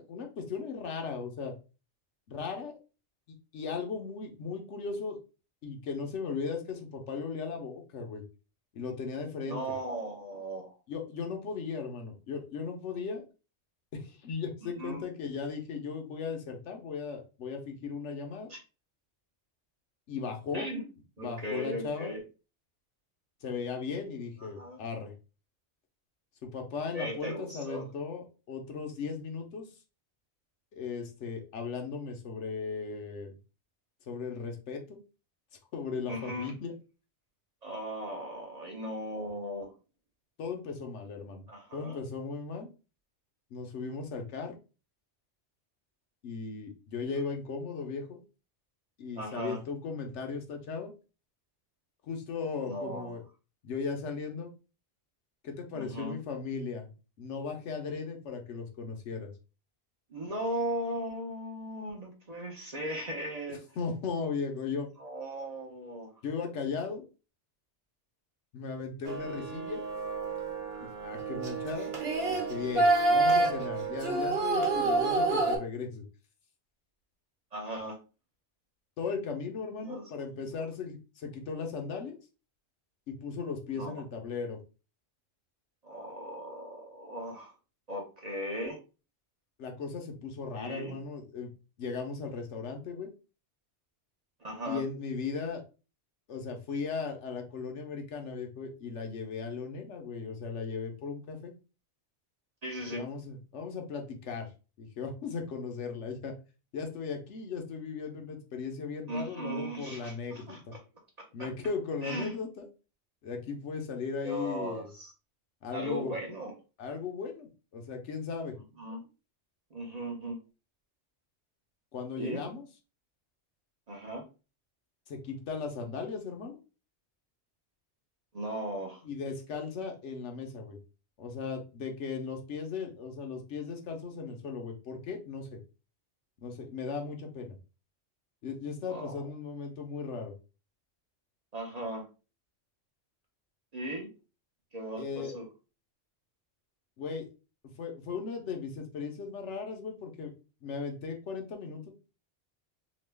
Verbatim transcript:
una cuestión rara, o sea, rara y, y algo muy, muy curioso y que no se me olvida es que su papá le olía la boca, güey, y lo tenía de frente. No. Yo, yo no podía, hermano, yo, yo no podía y ya se cuenta Ujú. que ya dije, yo voy a desertar, voy a, voy a fingir una llamada y bajó, Ok, bajó la ok. chava, se veía bien y dije, Ajá. arre. Su papá en la Ok, te puerta se gustó. aventó otros diez minutos, este, hablándome sobre, sobre el respeto, sobre la Ujú. familia. Ay, no. Todo empezó mal, hermano. Todo Ajá. empezó muy mal. Nos subimos al carro y yo ya iba incómodo, viejo, y se avientó Ajá. un comentario esta chava, justo como No. yo ya saliendo. ¿Qué te pareció mi Ujú. familia? No bajé adrede para que los conocieras. No, no puede ser. Oh, viejo, yo, No. yo iba callado, me aventé una risilla y a que manchado, dije, bien, vamos a cenar. Ya, ya estoy aquí, güey, déjame que regrese. Ajá. Todo el camino, hermano, Dios. para empezar, se, se quitó las sandalias y puso los pies en el No. tablero. Oh, ok. La cosa se puso rara, Y, hermano. Eh, llegamos al restaurante, güey, y ajá. en mi vida, o sea, fui a, a la colonia americana, viejo, y la llevé a Leonela, güey, o sea, la llevé por un café. Sí, sí, Dije, sí. vamos, a- vamos a platicar. Dije, vamos a conocerla. Ya, ya estoy aquí, ya estoy viviendo una experiencia bien raro, lo hago por la Ujú. anécdota. Me quedo con la anécdota. De aquí puede salir ahí Dios. Algo algo, bueno. algo bueno. O sea, quién sabe. Ujú, ujú, ujú. Cuando ¿Y? llegamos, Ajá. se quitan las sandalias, hermano, No. y descalza en la mesa, güey. O sea, de que los pies de, o sea, los pies descalzos en el suelo, güey. ¿Por qué? No sé. No sé. Me da mucha pena. Yo, yo estaba pasando No. un momento muy raro. Ajá. ¿Y? ¿Qué más Eh, pasó? Güey, fue, fue una de mis experiencias más raras, güey, porque me aventé cuarenta minutos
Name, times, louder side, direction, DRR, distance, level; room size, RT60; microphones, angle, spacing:
voice 1, 0.0-1.5 2.3-2.7 3.5-5.2 5.6-8.2 8.7-9.6 10.9-13.2 13.9-18.5 20.1-20.7 21.2-22.1 23.4-25.1 26.4-29.7 30.7-33.3 34.1-35.0 35.7-36.7 40.4-41.4 41.7-42.7 43.5-44.5 46.2-48.2 49.0-50.9 52.0-53.2 53.6-54.5 55.4-56.9 57.2-59.3 63.5-64.9 66.2-67.1 68.5-69.8 71.0-71.9 72.3-76.0 79.0-82.2 83.1-84.6 89.6-91.5 91.8-93.1 94.6-95.6 96.3-101.5 102.9-104.5 104.8-106.3 106.7-110.6 111.3-112.7 113.2-114.9 115.6-116.2 116.8-118.5 121.9-122.6 125.1-126.6 129.0-130.8 131.2-135.6 136.4-137.5 138.4-140.3 145.0-145.3 147.0-147.3 147.8-150.3 150.6-151.9, left 5 dB, 80° left, 3 dB, 1.0 m, -37 dB
voice 2, 9.5-10.8 14.6-15.0 18.5-18.6 20.5-20.8 21.2-22.2 24.4-24.8 26.9-27.9 36.1-36.5 37.6-39.7 41.5-42.0 49.2-49.6 52.6-53.1 55.7-56.2 60.1-63.8 65.0-66.1 77.5-78.0 79.8-80.6 83.7-84.0 85.8-87.5 87.9-88.8 90.6-90.9 94.4-94.8 102.6-103.0 109.1-110.8 111.2-111.5 112.0-112.4 114.2-115.1 115.7-116.5 118.8-119.0 119.7-120.4 122.2-122.4 123.9-124.2 128.3-129.0 138.9-139.3 141.5-142.1 143.7-144.1 144.7-145.5, right 1 dB, 40° right, 0 dB, 0.7 m, -37 dB
sound 1, 69.1-75.6, right 3 dB, 60° right, 1.0 m, -28 dB
2.9 x 2.3 x 3.3 m, 0.32 s
omnidirectional pair, 1.2 m